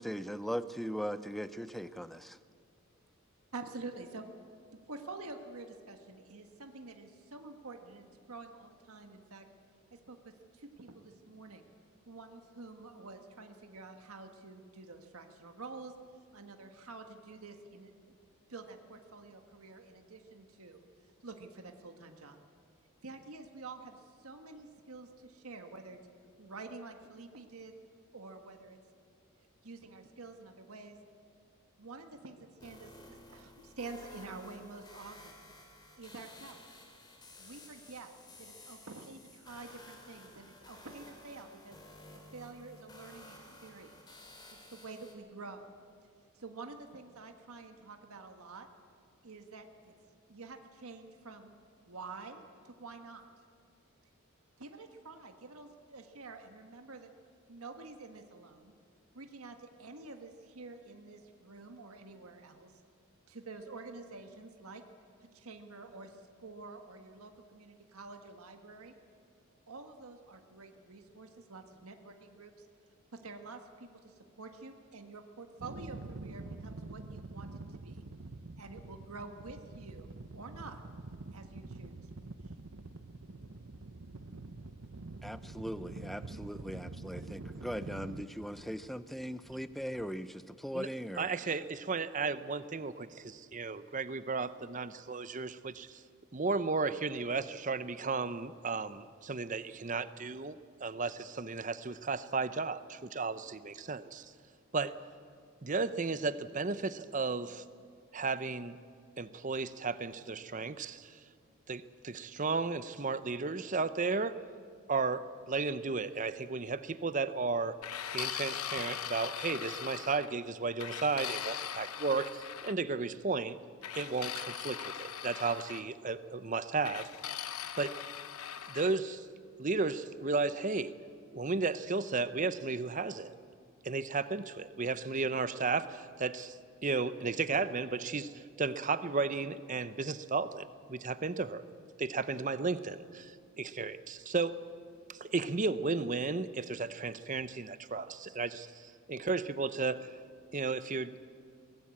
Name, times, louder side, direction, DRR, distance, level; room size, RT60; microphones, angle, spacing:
voice 1, 0.0-2.4 85.2-91.3, equal, ahead, 13 dB, 0.5 m, -39 dB
voice 2, 3.5-4.3 4.7-9.5 9.9-11.6 12.0-16.0 16.3-17.9 18.5-20.8 21.2-22.4 23.0-26.0 26.4-27.7 28.1-28.8 29.6-31.0 31.8-35.3 36.0-36.6 37.4-38.1 38.4-41.8 42.3-44.0 44.7-45.6 46.3-48.7 49.2-49.9 50.3-51.5 51.9-53.2 54.6-57.1 57.5-58.7 59.1-62.8 63.3-64.8 65.3-68.9 69.7-72.7 73.1-78.0 78.6-80.8 81.3-81.9 86.7-86.9, right 3 dB, 90° right, 5 dB, 1.6 m, -48 dB
sound 1, 32.6-45.1, left 1 dB, 20° left, 3.1 m, -54 dB
sound 2, 75.6-90.2, right 2 dB, 70° right, 0.8 m, -46 dB
voice 3, 91.2-96.0 96.3-104.3 104.7-104.9 105.6-107.6 108.1-108.8 109.2-111.2 111.7-114.4 114.9-117.8 118.1-123.6 123.9-127.1 127.8-127.9 128.7-129.3 129.6-130.9 131.3-133.3 133.8-136.6 136.8-141.6 142.0-144.6 145.1-150.0 150.5-151.1, right 4 dB, 35° right, 13 dB, 0.7 m, -34 dB
sound 3, 117.8-120.3 120.8-122.7 123.8-125.9 126.8-129.0, left 9 dB, 90° left, 0.8 m, -40 dB
22.0 x 18.0 x 8.5 m, 2.1 s
head